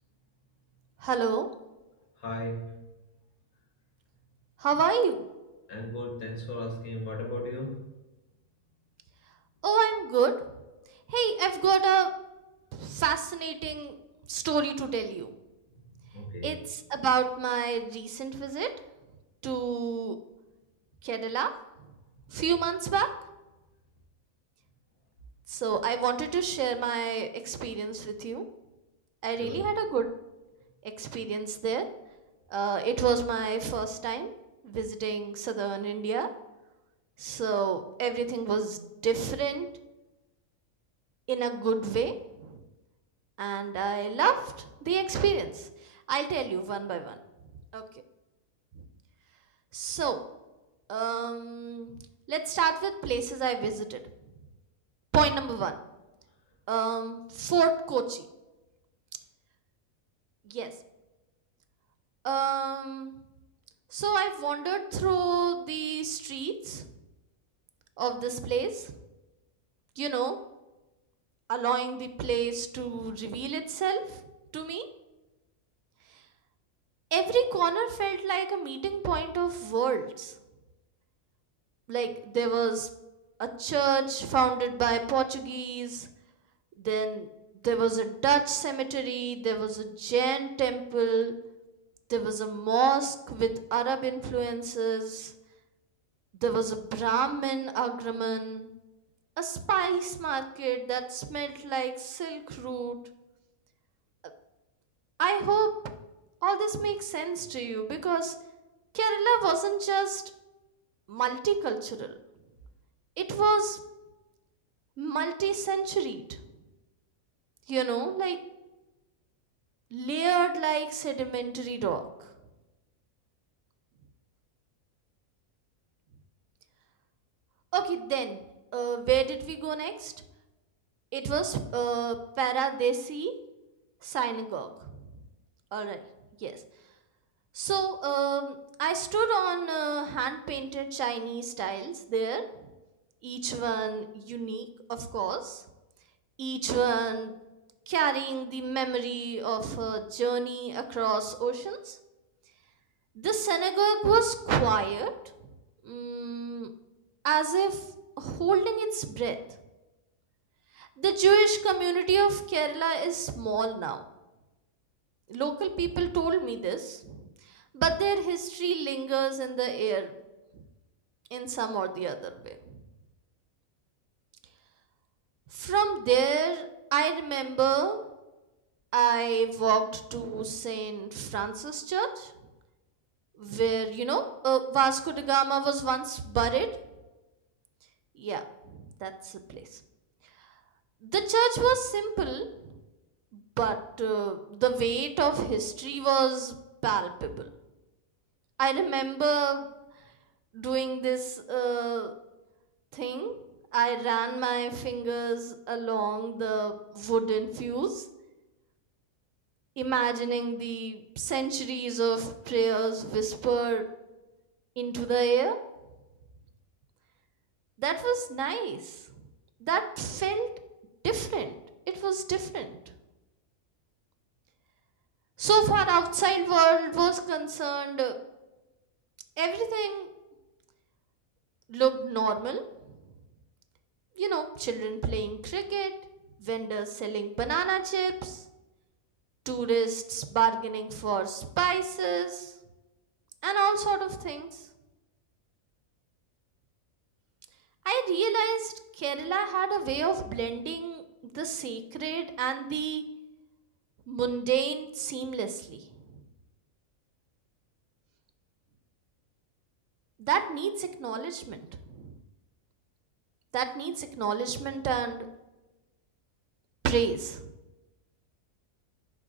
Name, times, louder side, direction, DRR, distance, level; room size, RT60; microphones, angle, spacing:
voice 1, 1.0-1.5 4.6-5.2 9.6-10.3 11.1-12.1 12.7-13.9 14.3-15.3 16.4-18.7 19.4-20.2 21.0-21.5 22.3-23.1 25.5-28.4 29.2-30.1 31.0-31.8 32.5-34.3 34.6-36.3 37.2-39.7 41.3-42.1 42.4-42.6 43.4-47.2 47.7-47.8 49.7-50.2 50.9-52.0 52.3-54.0 55.1-55.8 56.7-58.2 60.5-60.7 62.2-63.1 63.9-66.8 68.0-68.9 70.0-70.4 71.5-74.2 74.5-74.9 77.1-80.3 81.9-82.9 83.4-86.1 86.8-87.3 87.6-91.3 92.1-95.3 96.4-98.7 99.4-103.0 105.2-105.7 106.4-108.3 108.9-110.2 111.1-112.1 113.2-113.8 115.0-116.4 117.7-118.4 119.9-122.0 127.7-128.4 128.7-130.1 131.1-133.3 134.0-134.7 135.7-136.0 136.4-136.5 137.5-142.4 143.2-145.6 146.4-147.3 147.9-152.0 153.2-155.1 155.8-156.7 157.2-157.8 158.2-159.4 160.8-164.0 165.3-167.3 167.7-170.1 171.3-172.6 175.5-178.0 178.9-182.3 183.4-186.7 188.2-189.8 191.0-192.7 193.3-196.6 196.8-197.5 198.6-199.7 200.5-202.1 202.9-203.3 203.7-208.0 209.8-213.9 214.8-215.6 217.8-219.0 219.6-220.5 221.0-221.6 221.9-222.8 225.4-228.1 229.4-230.1 231.7-232.6 234.2-235.9 236.4-238.4 239.5-242.5 243.4-244.6 247.8-251.0 251.3-253.0 254.1-255.8 260.2-261.6 261.9-262.2 263.5-265.3 266.8-267.4, right 7 dB, 70° right, 10 dB, 0.9 m, -28 dB
voice 2, 2.2-2.7 5.7-7.9 16.1-16.6 29.3-29.6, left 1 dB, 85° left, 1 dB, 1.8 m, -36 dB
10.5 x 4.0 x 2.5 m, 1.0 s
omnidirectional pair, 1.5 m